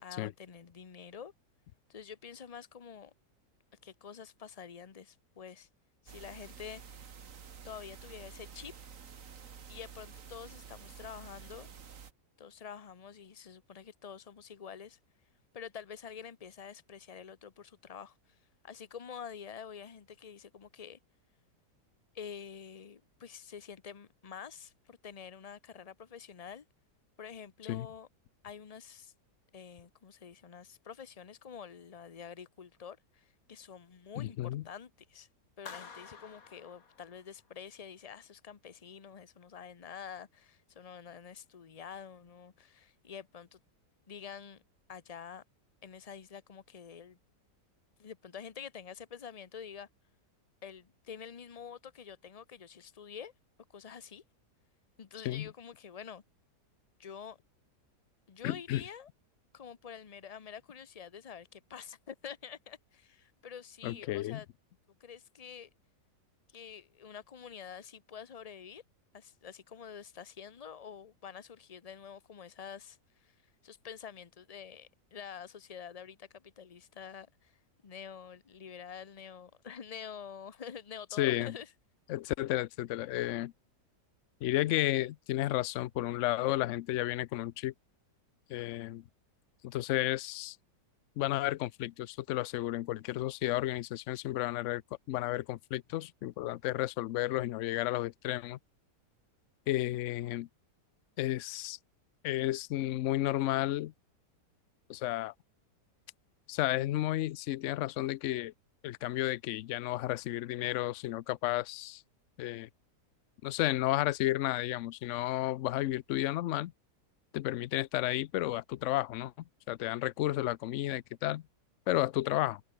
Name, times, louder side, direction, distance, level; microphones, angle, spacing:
voice 1, 0.0-1.3 1.9-3.1 3.8-5.7 6.0-7.0 7.6-8.7 9.7-11.7 12.4-15.0 15.5-18.2 18.6-21.0 22.1-26.6 27.2-28.1 28.4-29.1 29.5-34.4 34.6-35.3 35.6-43.6 44.1-44.6 44.9-45.4 45.8-47.2 48.0-49.9 50.6-53.3 53.7-54.2 55.0-56.2 57.0-57.4 58.3-59.1 59.5-64.5 65.0-65.7 66.5-68.8 69.1-73.3 73.6-81.7, left 7 dB, 35° left, 0.6 m, -47 dB
sound 1, 6.1-12.1, right 6 dB, 50° right, 1.8 m, -50 dB
voice 2, 34.2-34.6 55.2-55.5 58.4-58.8 63.8-64.4 81.2-81.5 82.1-83.5 84.4-87.7 88.5-89.0 89.6-90.6 91.2-94.8 95.1-98.6 99.7-100.5 101.2-101.8 102.2-103.9 104.9-105.3 106.5-108.5 108.8-112.0 112.4-112.7 113.4-116.7 117.3-119.3 119.7-121.4 121.9-122.6, left 15 dB, 75° left, 0.7 m, -32 dB
Clapping, 35.7-37.5, left 5 dB, 55° left, 2.4 m, -50 dB
omnidirectional pair, 1.8 m